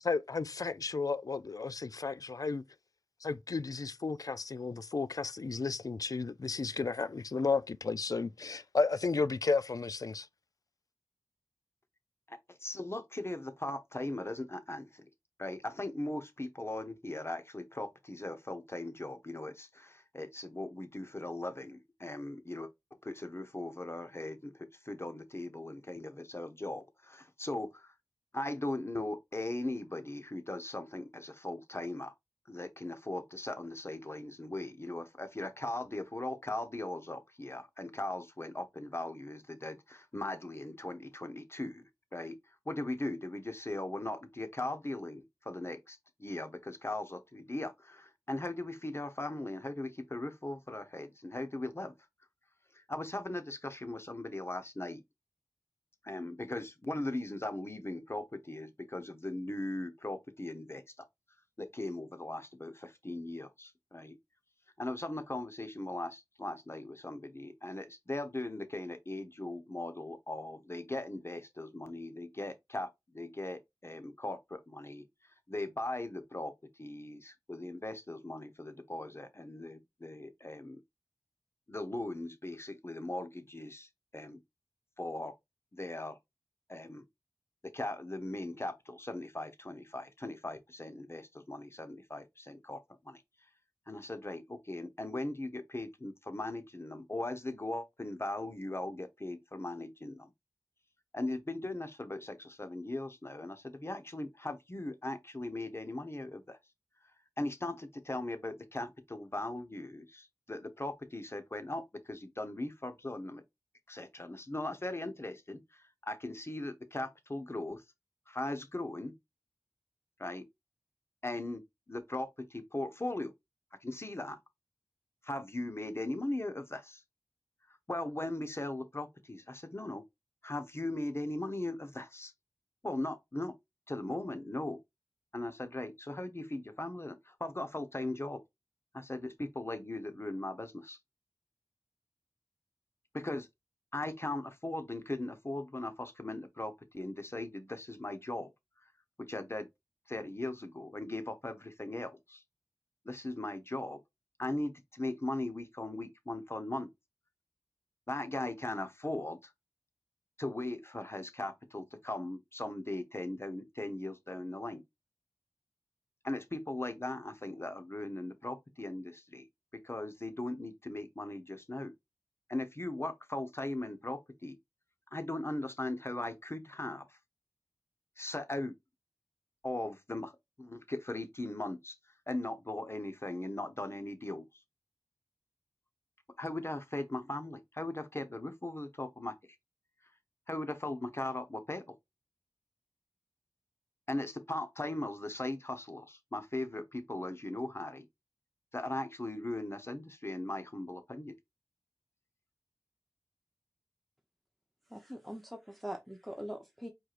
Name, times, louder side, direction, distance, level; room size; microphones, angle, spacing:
voice 1, 0.0-2.6 3.2-10.3, left 4 dB, 60° left, 0.4 m, -33 dB
voice 2, 12.3-15.0 15.4-22.7 23.0-27.9 28.3-32.1 32.5-51.9 52.7-55.0 56.0-60.9 61.6-64.2 64.8-75.0 75.5-76.5 76.8-80.8 81.7-84.4 85.0-85.3 85.7-86.2 86.7-87.0 87.6-93.2 93.9-100.3 101.1-106.6 107.4-113.4 113.9-117.8 118.3-119.1 120.2-120.5 121.2-121.6 121.9-123.3 123.8-124.4 125.2-127.0 127.9-130.0 130.4-132.3 132.8-133.5 133.9-134.8 135.3-138.4 138.9-141.0 143.1-143.5 143.9-148.5 149.2-149.7 150.1-152.4 153.0-154.0 154.4-156.9 158.1-159.5 160.4-164.8 166.2-169.5 169.7-171.9 172.5-174.6 175.1-177.2 178.2-178.7 179.6-180.3 180.6-182.0 182.3-184.6 186.4-189.3 190.5-191.8 194.1-198.1 198.7-201.3, left 2 dB, 40° left, 1.0 m, -39 dB
voice 3, 204.9-206.9, equal, ahead, 0.8 m, -42 dB
4.6 x 4.6 x 2.5 m
wide cardioid pair, 55°, 7 cm